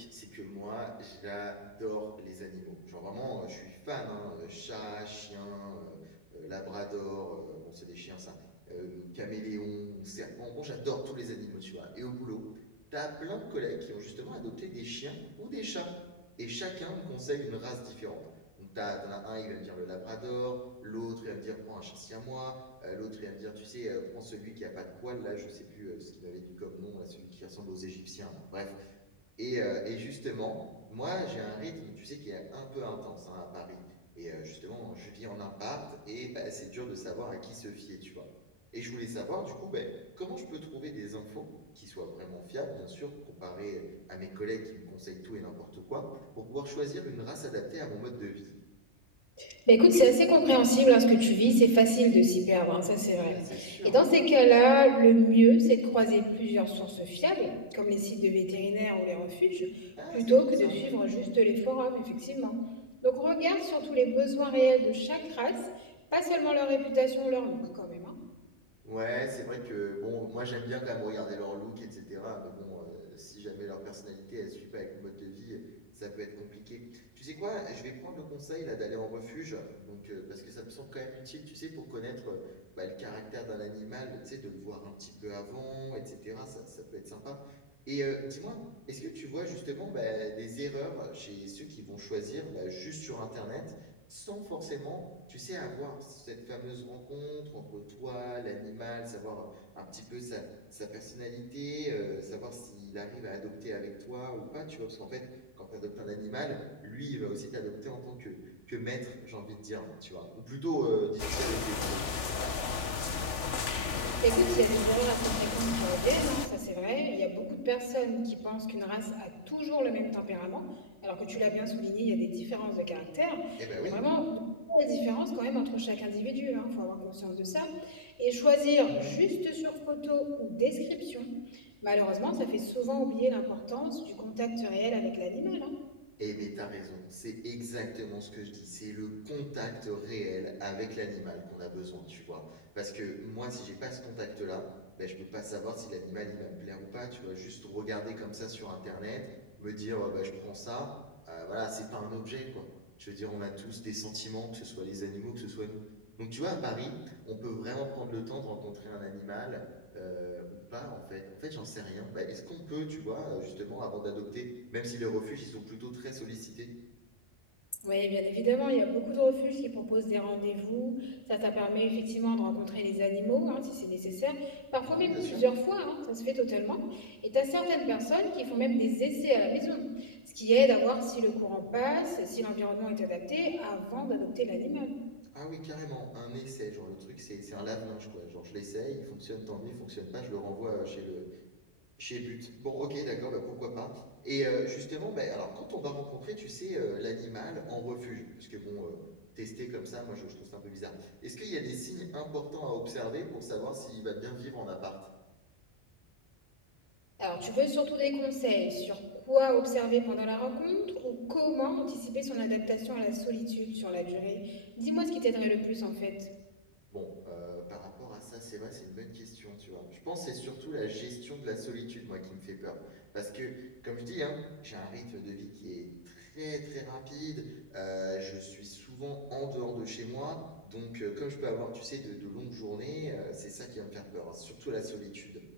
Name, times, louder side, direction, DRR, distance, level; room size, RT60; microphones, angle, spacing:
voice 1, 0.0-8.3 8.7-12.4 12.9-15.9 16.4-18.2 18.6-28.9 29.4-30.6 30.9-33.8 34.2-38.2 38.7-39.9 40.2-41.5 41.7-46.1 46.4-48.5 53.2-54.0 60.0-60.2 60.6-60.7 68.8-75.6 75.9-87.6 87.9-88.6 88.9-95.0 95.3-100.4 100.7-105.2 105.6-108.4 108.7-112.6 123.6-124.0 129.0-129.1 136.2-144.6 145.0-149.3 149.6-150.9 151.2-152.6 153.0-155.8 156.2-159.6 159.9-166.7 174.8-175.4 185.3-191.4 192.0-199.0 199.4-205.0 216.9-235.4, right 1 dB, 65° right, -2 dB, 6.5 m, -40 dB
voice 2, 49.4-62.6 63.0-68.1 114.2-120.6 121.0-124.4 124.7-135.7 167.8-184.9 207.2-209.0 209.3-216.1, equal, 25° left, -5 dB, 5.8 m, -28 dB
sound 1, 111.2-116.5, left 5 dB, 85° left, 1.7 m, -33 dB
28.5 x 19.5 x 8.3 m, 1.1 s
omnidirectional pair, 1.2 m